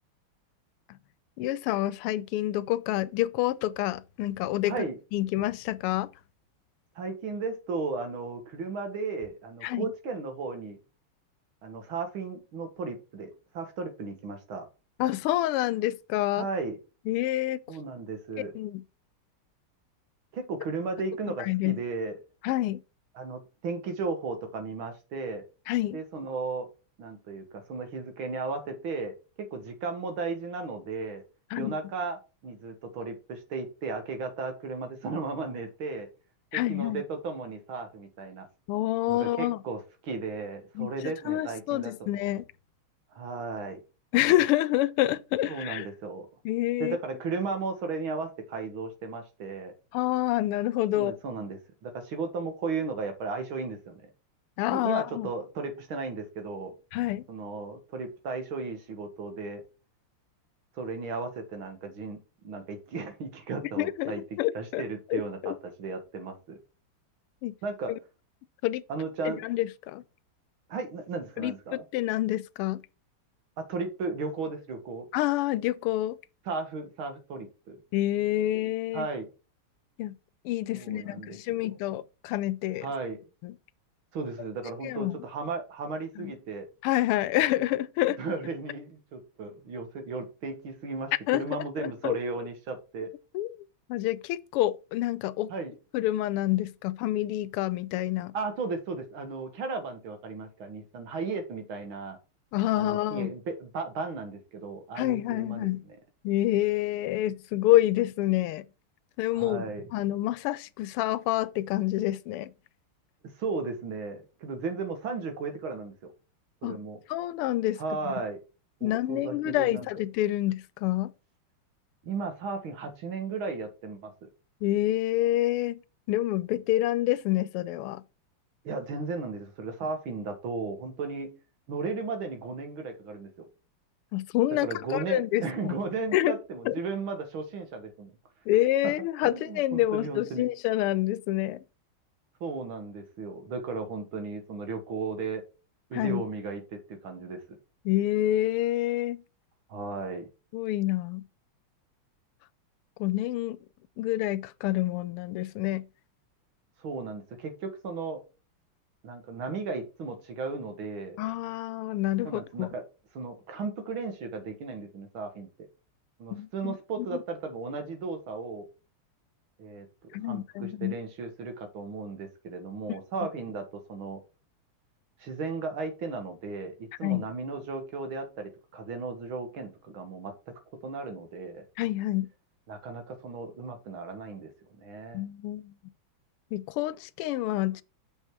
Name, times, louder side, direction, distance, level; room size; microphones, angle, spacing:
voice 1, 1.4-4.8 5.1-6.1 9.6-9.9 15.0-16.5 17.1-17.6 18.5-18.8 21.4-21.8 22.4-22.8 25.7-26.0 31.5-31.7 36.5-37.0 38.7-39.6 40.7-42.5 44.1-45.9 46.4-47.0 49.9-51.2 54.6-55.3 56.9-57.2 63.8-64.8 65.1-65.6 67.4-67.5 67.9-68.0 68.6-68.8 69.2-70.0 71.4-72.8 75.1-76.2 77.9-79.1 80.0-80.1 80.4-82.9 83.4-83.5 84.8-85.2 86.2-86.3 86.8-88.2 91.3-91.4 91.8-92.2 93.3-93.6 93.9-95.5 95.9-98.3 102.5-103.3 105.0-105.8 106.2-108.6 109.2-109.6 109.9-112.5 116.6-116.8 117.1-118.1 118.8-121.1 124.6-125.8 126.1-128.0 134.1-135.8 136.1-136.4 136.6-136.7 138.5-141.6 145.9-146.2 147.8-149.2 150.5-151.2 153.0-153.6 154.0-155.9 161.2-162.7 166.3-167.1 170.1-171.0 177.0-177.2 181.8-182.3 185.1-185.7 186.5-187.8, left 15 dB, 90° left, 1.5 m, -28 dB
voice 2, 7.0-10.8 11.6-14.7 16.4-16.8 17.7-18.5 20.3-22.2 23.2-25.4 25.9-26.7 27.0-31.2 31.6-36.1 36.5-38.5 39.1-42.1 43.1-43.8 45.5-46.3 46.8-49.7 50.9-54.1 54.7-56.7 57.3-59.6 60.8-62.2 62.4-64.2 64.5-66.6 67.6-67.9 68.9-69.4 70.7-71.8 73.6-75.1 76.5-77.8 78.9-79.3 80.7-81.7 82.8-83.2 84.1-86.7 88.2-93.1 95.5-95.7 98.3-102.2 102.8-105.7 109.3-109.9 113.4-116.0 116.6-117.0 117.8-118.4 118.8-119.9 122.0-124.3 128.6-131.3 131.7-133.5 134.6-138.1 138.8-138.9 139.2-140.5 142.4-145.4 145.9-147.4 149.7-150.3 156.8-158.2 159.0-161.2 162.2-162.8 163.1-165.5 166.2-168.7 169.6-174.2 175.2-180.5 180.8-181.6 182.7-184.5 184.8-185.2, right 4 dB, 70° right, 2.2 m, -35 dB
7.0 x 5.4 x 4.5 m
omnidirectional pair, 2.4 m